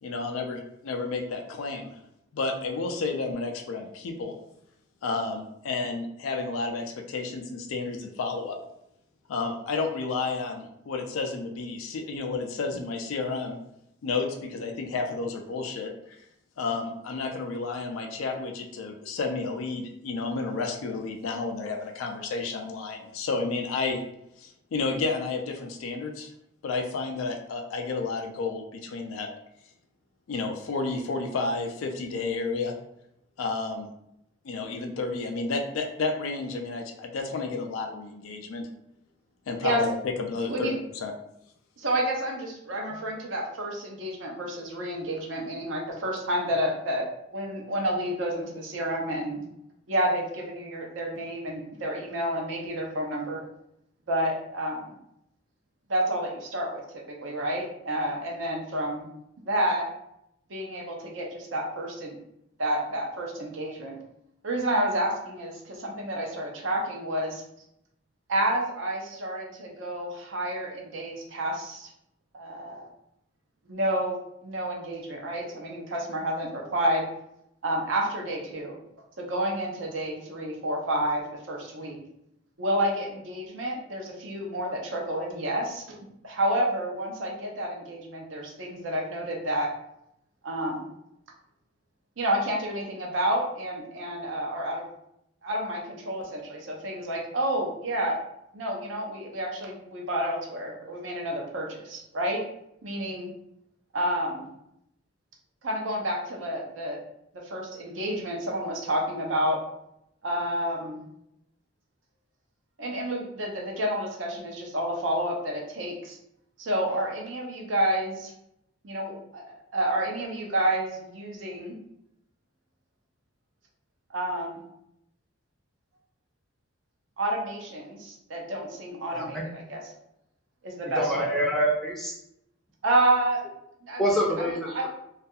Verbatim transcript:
you know, I'll never, never make that claim. But I will say that I'm an expert on people um, and having a lot of expectations and standards and follow-up. Um, I don't rely on what it says in the B D C, you know, what it says in my C R M notes, because I think half of those are bullshit. Um, I'm not going to rely on my chat widget to send me a lead. You know, I'm going to rescue a lead now when they're having a conversation online. So, I mean, I, you know, again, I have different standards, but I find that I, uh, I get a lot of gold between that, you know, forty, forty-five, fifty day area, um, you know, even thirty. I mean, that, that, that range, I mean, I, that's when I get a lot of re-engagement and probably yeah, pick up another thirty percent. So I guess I'm just, I'm referring to that first engagement versus re-engagement, meaning like the first time that, a, that when, when a lead goes into the C R M and yeah, they've given you your, their name and their email and maybe their phone number, but um, that's all that you start with typically, right? Uh, and then from that, being able to get just that first, in, that, that first engagement. The reason I was asking is because something that I started tracking was, as I started to go higher in days past uh, no no engagement, right? So meaning customer hasn't replied um, after day two. So going into day three, four, five, the first week, will I get engagement? There's a few more that trickle in, yes. However, once I get that engagement, there's things that I've noted that um, you know I can't do anything about and and uh, are out of out of my control essentially. So things like, oh yeah, no, you know, we, we actually, we bought elsewhere, or we made another purchase, right? Meaning, um, kind of going back to the, the, the first engagement, someone was talking about, um, and, and the, the, the general discussion is just all the follow-up that it takes. So are any of you guys, you know, uh, are any of you guys using, um, automations that don't seem automated, I guess, is the best one. A I at least? Uh, What's up, I, I,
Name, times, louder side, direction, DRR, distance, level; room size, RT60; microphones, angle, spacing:
voice 1, 0.0-1.9 2.3-4.4 5.0-8.6 9.3-13.6 14.0-15.9 16.6-24.0 24.4-26.3 26.6-29.3 30.3-32.7 33.4-33.9 34.4-38.7 39.5-41.1, left 3 dB, 85° left, 3 dB, 0.4 m, -31 dB
voice 2, 41.8-47.0 47.3-49.4 49.9-53.4 54.1-54.9 55.9-56.8 57.2-59.1 59.5-59.9 60.5-62.2 62.6-64.0 64.4-67.4 68.3-71.9 72.3-72.9 73.7-74.1 74.4-77.1 77.6-78.8 79.2-82.0 82.6-86.0 86.2-89.7 90.4-90.8 92.2-94.8 95.4-98.2 98.5-102.4 102.8-103.3 103.9-104.5 105.6-107.0 107.5-109.6 110.2-111.0 112.8-116.2 116.6-118.3 118.8-119.4 119.7-121.8 124.1-124.6 127.2-129.8 130.6-131.3 132.8-133.4 133.8-134.0 134.4-134.9, right 1 dB, 70° right, -1 dB, 0.6 m, -29 dB
voice 3, 129.1-129.4 131.0-132.1 134.0-134.9, equal, ahead, -4 dB, 0.4 m, -26 dB
2.3 x 2.3 x 2.6 m, 0.78 s
head